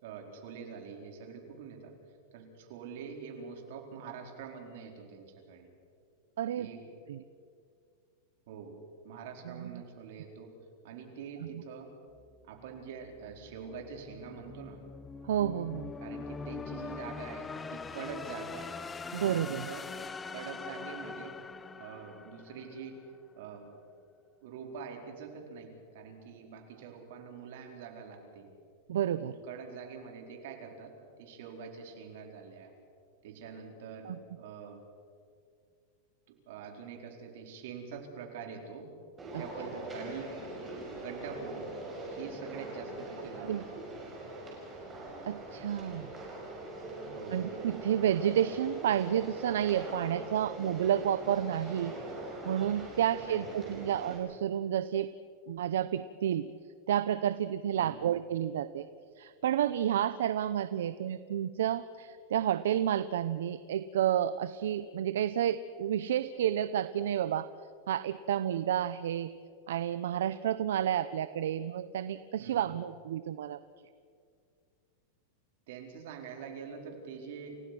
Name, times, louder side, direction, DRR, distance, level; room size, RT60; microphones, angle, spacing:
voice 1, 0.0-1.9 2.3-5.7 6.6-6.9 8.5-8.8 9.0-10.5 10.8-11.9 12.4-14.8 16.0-18.8 19.2-19.9 20.3-21.3 21.7-23.0 23.4-23.7 24.4-28.5 29.2-30.9 31.2-32.7 33.2-34.1 34.4-34.8 36.3-38.9 39.4-40.4 41.0-41.8 42.1-43.8 47.1-47.5 53.2-53.7 57.8-58.1 72.4-72.8 75.7-77.6, right 6 dB, 65° right, 2 dB, 4.6 m, -45 dB
voice 2, 6.4-6.7 7.1-7.2 9.6-9.8 15.2-15.9 19.1-19.7 28.9-29.4 34.0-34.2 39.3-39.4 43.4-43.6 45.2-46.1 47.3-51.9 52.5-55.1 55.5-56.5 56.9-58.9 59.2-67.5 67.9-69.3 69.7-73.6, right 10 dB, 85° right, 14 dB, 0.7 m, -30 dB
sound 1, 12.2-23.2, left 4 dB, 15° left, 0.7 m, -43 dB
sound 2, 39.2-54.2, right 1 dB, 15° right, 6.6 m, -42 dB
29.5 x 16.5 x 6.2 m, 2.2 s
supercardioid pair, 145°, 0 cm